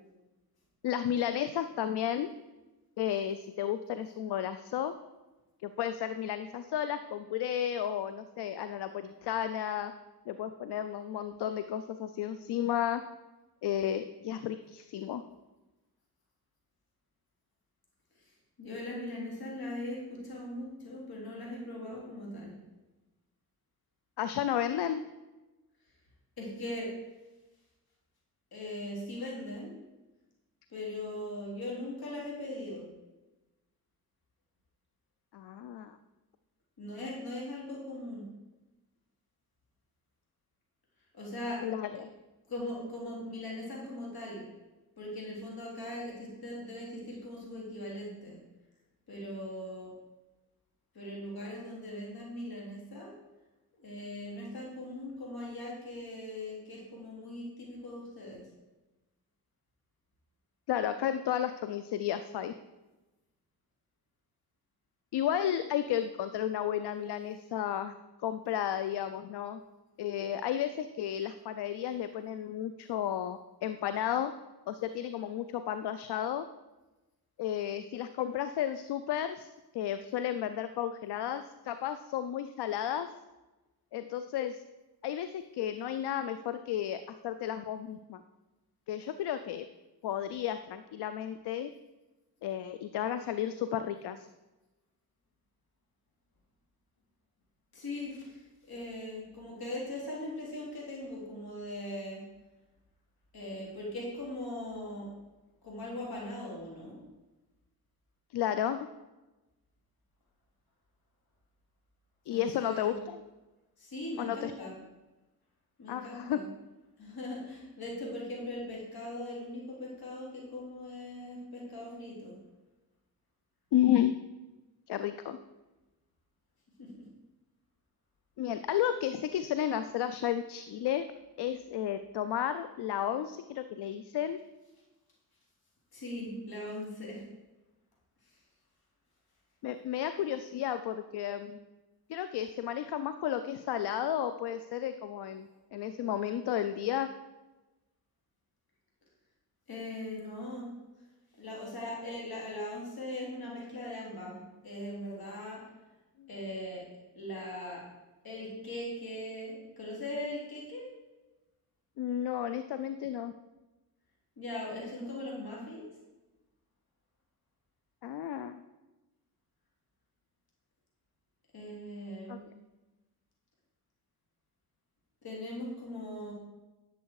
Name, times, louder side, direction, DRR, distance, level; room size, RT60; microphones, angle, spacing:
voice 1, 0.8-2.3 3.0-4.9 5.6-9.9 10.3-13.0 13.6-15.2 24.2-25.0 35.3-36.0 41.6-42.1 60.7-62.5 65.1-67.9 68.2-69.6 70.0-74.3 74.7-76.5 77.4-83.1 83.9-84.6 85.0-88.2 88.9-89.7 90.0-91.7 92.4-94.3 108.3-108.8 112.3-113.2 114.2-114.5 115.9-116.4 123.7-124.1 124.9-125.4 128.4-131.1 131.4-134.4 139.6-141.6 142.1-147.1 156.2-156.3 162.0-163.3 168.0-168.6 172.3-172.4, left 10 dB, 85° left, 11 dB, 0.6 m, -33 dB
voice 2, 18.3-22.6 26.4-26.9 28.5-29.7 30.7-32.9 36.8-38.2 41.1-41.6 42.5-44.4 45.0-48.4 49.1-49.9 50.9-53.1 53.7-58.5 97.7-102.2 103.3-105.1 105.6-107.0 112.3-113.0 113.8-114.7 115.8-116.5 117.0-122.4 126.8-127.1 135.9-137.2 138.3-138.4 149.7-150.7 151.4-155.6 156.3-156.8 157.2-157.8 158.2-160.9 164.4-165.9 171.5-172.5 175.2-176.3, left 1 dB, 65° left, -3 dB, 3.9 m, -40 dB
11.0 x 7.4 x 4.7 m, 1.1 s
cardioid pair, 60°, 39 cm